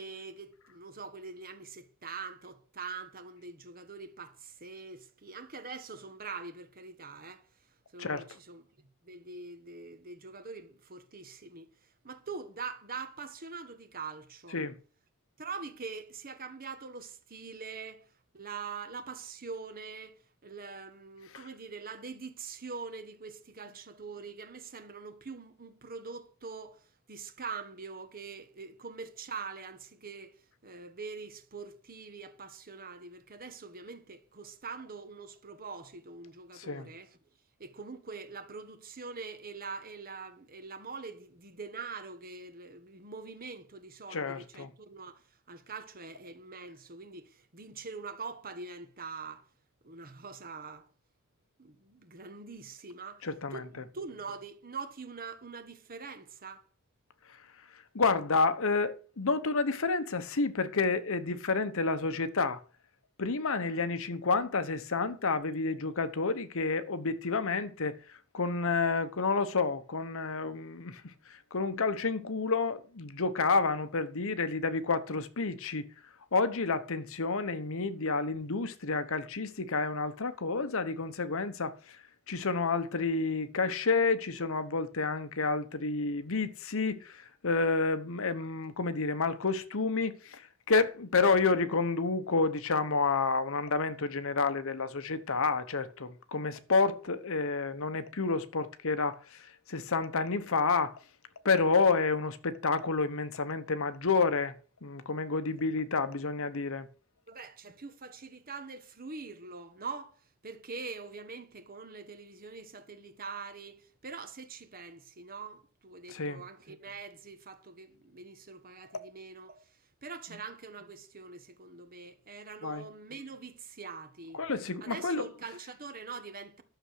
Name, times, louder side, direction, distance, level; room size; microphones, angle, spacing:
voice 1, 0.0-7.5 7.9-14.6 15.4-37.2 37.6-49.5 49.8-50.9 51.6-56.7 63.6-63.9 88.4-88.5 107.3-124.4 124.8-126.6, right 4 dB, 45° right, 1.4 m, -44 dB
voice 2, 36.5-36.9 44.1-44.7 53.2-53.6 57.9-62.6 63.2-68.0 68.3-75.9 76.3-82.0 82.3-101.0 101.4-104.5 104.8-106.9 116.1-116.4 122.6-122.9 124.4-125.3, left 4 dB, 70° left, 1.0 m, -30 dB
11.5 x 7.0 x 6.4 m
head